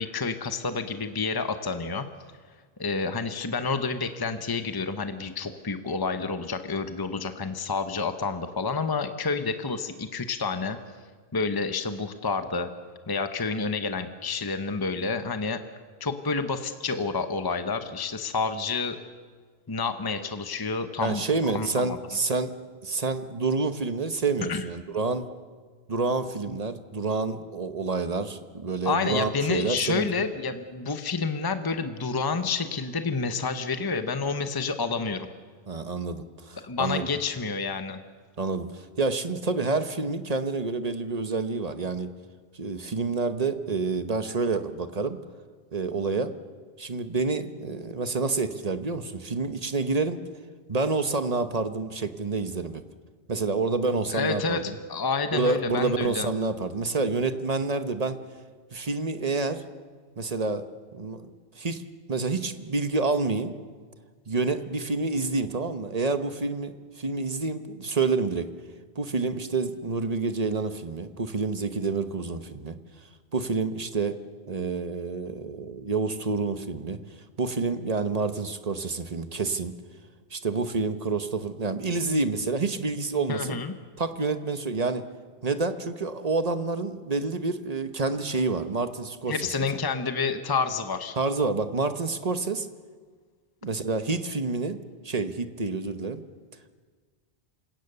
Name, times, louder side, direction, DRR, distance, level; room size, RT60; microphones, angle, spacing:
voice 1, 0.0-2.1 2.8-10.8 11.3-12.7 13.1-15.6 16.0-19.0 19.7-21.2 21.5-22.0 24.5-24.6 28.8-35.3 36.6-38.0 54.1-56.3 83.3-83.7 89.3-91.2, left 4 dB, 20° left, 8 dB, 0.9 m, -29 dB
voice 2, 21.0-22.5 22.8-25.3 25.9-30.1 35.7-37.0 38.4-42.1 42.5-45.2 45.7-46.3 46.8-50.2 50.7-52.8 53.3-54.6 55.3-58.2 58.7-59.6 60.2-60.6 60.9-61.8 62.1-63.5 64.3-68.5 68.9-72.8 73.3-74.2 74.5-77.0 77.4-79.7 80.3-83.6 84.0-85.1 85.4-89.5 91.2-92.7 93.6-96.2, right 3 dB, 40° right, 9 dB, 1.1 m, -28 dB
27.5 x 17.0 x 6.8 m, 1.5 s
omnidirectional pair, 1.1 m